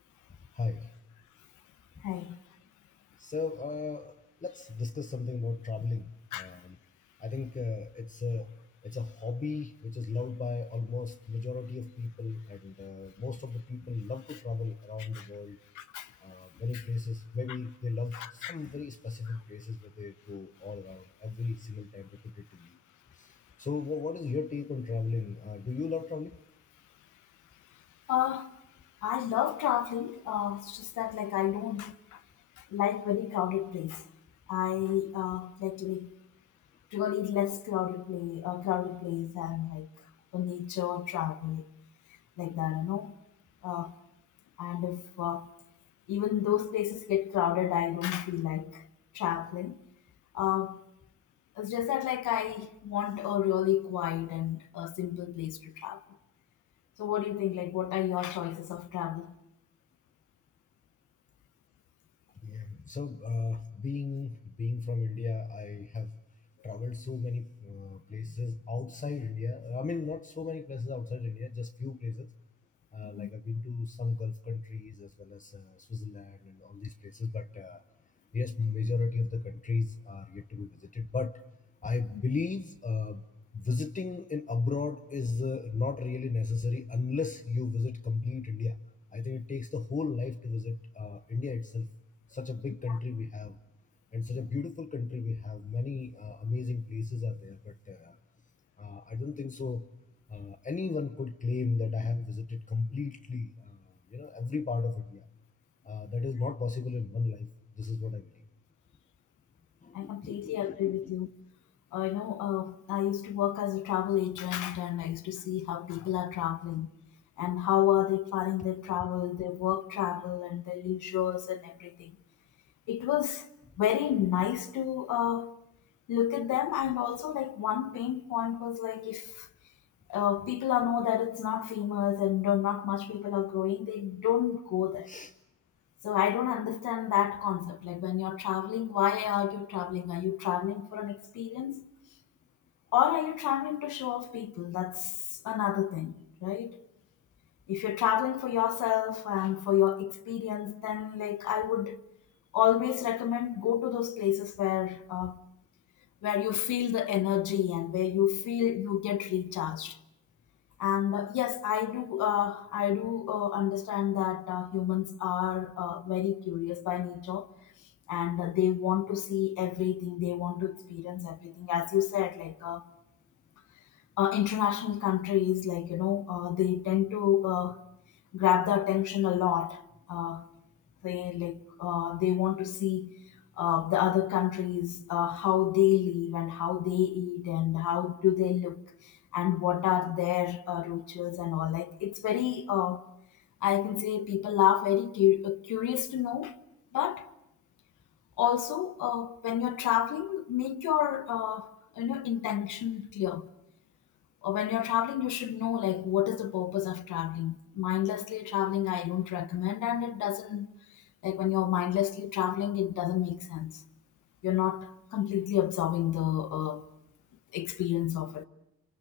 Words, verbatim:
Hi. Hi. So uh, let's discuss something about traveling. Um, I think uh, it's a it's a hobby which is loved by almost majority of people, and uh, most of the people love to travel around the world. Uh, many places, maybe they love some very specific places where they go all around every single time repetitively. So, wha- what is your take on traveling? Uh, do you love traveling? Uh, I love traveling. Uh, it's just that like I don't like very crowded place. I uh, like to be really less crowded place, uh, crowded place, and like a nature travel like that. You know, uh, and if uh, even those places get crowded, I don't feel like traveling. Uh, it's just that like I want a really quiet and a simple place to travel. So what do you think? Like, what are your choices of travel? Yeah. So, uh, being being from India, I have traveled so many uh, places outside India. I mean, not so many places outside India, just few places. Uh, like I've been to some Gulf countries as well as uh, Switzerland and all these places. But uh, yes, majority of the countries are yet to be visited. But I believe uh, visiting in abroad is uh, not really necessary unless you visit complete India. I think it takes the whole life to visit uh, India itself. Such a big country we have, and such a beautiful country we have. Many uh, amazing places are there, but uh, uh, I don't think so. Uh, anyone could claim that I have visited completely, uh, you know, every part of India. Uh, that is not possible in one life. This is what I believe. I completely agree with you. Uh, you know, uh, I used to work as a travel agent, and I used to see how people are traveling, and how are they planning their travel, their work travel, and their leisures and everything. It was very nice to uh, look at them, and also like one pain point was like if uh, people are know that it's not famous and don't- not much people are going, they don't go there. So I don't understand that concept. Like when you're traveling, why are you traveling? Are you traveling for an experience, or are you traveling to show off people? That's another thing, right? If you're traveling for yourself and for your experience, then like I would always recommend go to those places where uh, where you feel the energy and where you feel you get recharged. And uh, yes, i do uh, i do uh, understand that uh, humans are uh, very curious by nature, and uh, they want to see everything, they want to experience everything, as you said. Like uh, uh, international countries, like you know uh, they tend to uh, grab the attention a lot. uh, they like uh, they want to see uh, the other countries, uh, how they live and how they eat and how do they look and what are their uh, rituals and all. Like it's very uh, I can say people are very cu- uh, curious to know. But also uh, when you're traveling, make your uh, you know intention clear. Or when you're traveling, you should know like what is the purpose of traveling. Mindlessly traveling, I don't recommend, and it doesn't, like when you're mindlessly traveling, it doesn't make sense. You're not completely absorbing the uh, experience of it.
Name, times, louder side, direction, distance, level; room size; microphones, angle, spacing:
voice 1, 0.5-0.9 3.2-6.8 7.2-8.5 8.8-15.6 16.2-22.8 23.1-26.4 62.4-66.2 66.6-72.3 72.9-77.8 78.3-81.4 81.8-83.2 83.5-88.8 89.1-91.9 92.3-93.6 94.1-98.2 98.8-99.9 100.3-103.8 104.1-105.3 105.8-107.5 107.8-108.3 109.8-111.1 135.1-135.3, left 4 dB, 25° left, 1.0 m, -35 dB
voice 2, 2.0-2.4 6.3-6.5 15.1-15.3 15.7-16.1 16.7-16.8 18.1-18.6 28.1-28.5 29.0-32.2 32.6-34.0 34.5-36.1 36.9-39.9 40.3-41.7 42.4-43.1 43.6-43.9 44.6-45.5 46.1-48.8 49.1-49.8 50.3-50.8 51.6-56.0 57.0-59.3 73.0-73.3 92.9-93.0 109.9-111.3 111.9-116.9 117.4-122.1 122.9-123.5 123.8-125.5 126.1-129.5 130.1-135.1 136.0-141.8 142.9-145.1 145.4-146.8 147.7-152.0 152.5-155.4 156.2-160.0 160.8-167.5 168.1-172.9 174.2-177.8 178.3-179.8 180.1-180.4 181.0-183.1 183.6-188.8 189.3-193.0 193.6-196.5 196.9-197.3 198.4-203.5 204.4-210.7 211.2-213.8 214.4-216.8 217.5-218.4, left 12 dB, 85° left, 1.2 m, -30 dB
26.5 x 25.0 x 8.8 m
cardioid pair, 90°, 30 cm